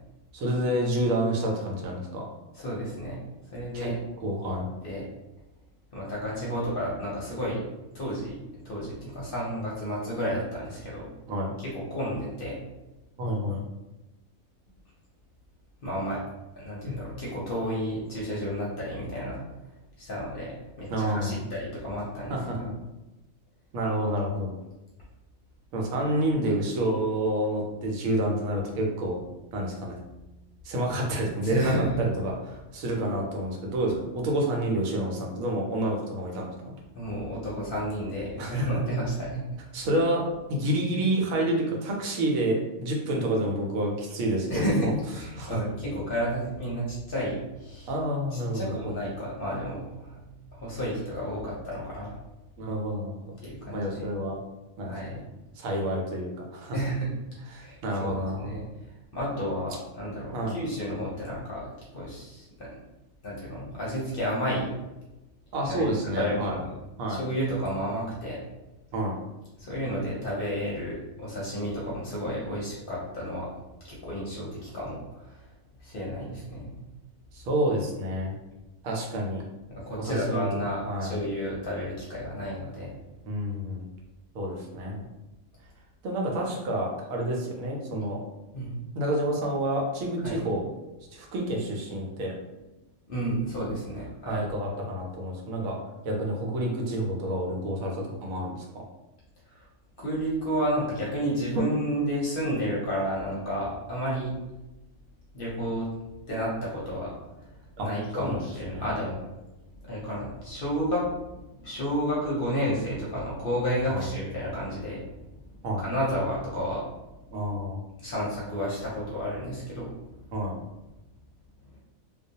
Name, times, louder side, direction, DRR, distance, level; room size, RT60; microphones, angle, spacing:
voice 1, 0.3-2.3 3.7-3.9 4.2-4.7 11.3-11.5 13.2-13.6 16.8-16.9 20.9-21.4 22.3-22.6 23.7-24.5 25.7-29.2 29.5-30.0 30.6-36.7 38.4-38.7 39.7-40.2 40.5-44.9 45.4-45.6 47.9-48.9 52.6-53.2 53.7-54.4 54.8-55.2 55.6-56.8 57.5-58.7 60.3-60.6 65.5-66.6 67.0-67.2 68.9-69.1 77.3-78.4 78.8-79.4 80.0-80.4 80.8-81.2 83.2-83.9 84.3-85.1 86.0-88.2 89.0-90.6 91.1-92.3 94.3-95.8 96.0-98.8 107.8-107.9 108.1-108.4 108.7-108.9 113.9-114.1 115.6-115.8 117.3-117.8 120.3-120.5, right 1 dB, 80° right, -1 dB, 1.0 m, -29 dB
voice 2, 2.5-3.2 3.5-4.0 4.4-4.5 4.8-5.0 5.9-7.6 7.9-8.4 8.6-11.1 11.6-12.6 15.8-16.2 16.6-19.4 20.0-22.4 31.4-32.0 37.0-39.4 44.5-44.9 45.2-47.9 48.3-50.2 50.5-52.1 53.4-54.0 54.8-55.2 56.7-57.1 57.6-58.1 58.4-58.7 59.1-61.6 61.9-62.7 63.2-64.7 65.6-66.7 67.1-68.4 69.6-73.5 73.9-75.4 75.8-76.7 79.7-82.9 88.5-88.8 90.2-90.4 93.1-94.4 99.5-99.7 100.0-104.3 105.3-105.9 106.3-107.1 107.8-109.2 109.8-111.1 111.5-115.1 115.5-116.9 118.0-119.9 121.7-121.8, equal, 55° left, -6 dB, 0.7 m, -31 dB
2.3 x 2.2 x 2.7 m, 1.0 s
omnidirectional pair, 1.4 m